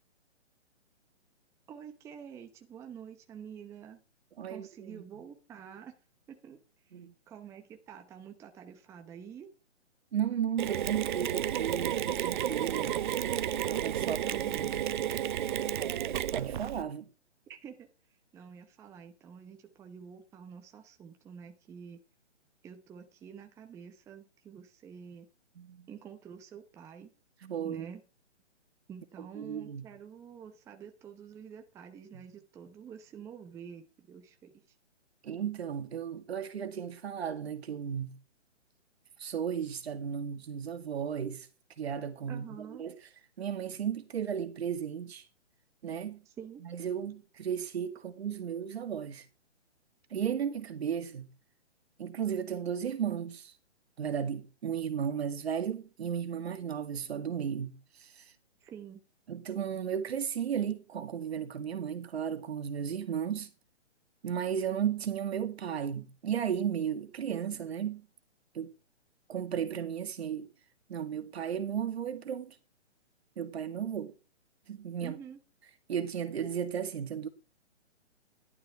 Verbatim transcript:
Oi, Kate, boa noite, amiga. Oi, Consegui voltar. Como é que tá? Tá muito atarefada aí? não, não, tô tranquila aqui. Tava só. Pode falar, viu? Não, ia falar, então a gente pode voltar ao nosso assunto, né? Que eu tô aqui na cabeça que você encontrou seu pai, Foi. né? Então, quero saber todos os detalhes, né? De todo esse mover que Deus fez. Então, eu, eu acho que eu já tinha te falado, né, que eu sou registrada no nome dos meus avós, criada com meus Aham, avós. Minha mãe sempre esteve ali presente, né? sim. Mas eu cresci com os meus avós. E aí na minha cabeça, inclusive eu tenho dois irmãos. Na verdade, um irmão mais velho e uma irmã mais nova, eu sou a do meio. Sim. Então, eu cresci ali co- convivendo com a minha mãe, claro, com os meus irmãos, mas eu não tinha o meu pai. E aí, meio criança, né? Eu comprei pra mim assim, não, meu pai é meu avô e pronto. Meu pai é meu avô. Minha... Uhum. E eu tinha, eu dizia até assim, eu tenho duas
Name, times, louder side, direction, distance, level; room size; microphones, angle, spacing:
voice 1, 1.7-4.0 4.5-5.9 6.3-6.6 7.3-9.5 14.0-14.8 17.5-17.9 18.3-22.0 22.6-25.3 25.9-27.1 27.6-28.0 28.9-34.5 42.3-42.8 46.3-46.6 58.6-59.0 75.0-75.4, right 7 dB, 10° right, 0.8 m, -48 dB
voice 2, 4.4-5.0 6.9-7.1 10.1-13.0 13.6-14.2 14.5-14.8 16.3-17.1 25.6-25.8 27.4-27.9 29.4-29.9 32.1-32.2 35.2-38.2 39.2-41.5 41.8-42.5 42.8-42.9 43.4-45.2 45.8-46.2 46.6-49.2 50.1-51.3 52.0-53.5 54.0-57.8 59.3-63.5 64.2-68.0 68.5-68.7 69.3-70.5 70.9-72.5 73.4-74.1 74.7-75.2 75.9-77.3, right 8 dB, 60° right, 2.0 m, -34 dB
Mechanisms, 10.6-16.8, right 10 dB, 40° right, 0.8 m, -32 dB
14.0 x 12.0 x 3.5 m
hypercardioid pair, 145°, 36 cm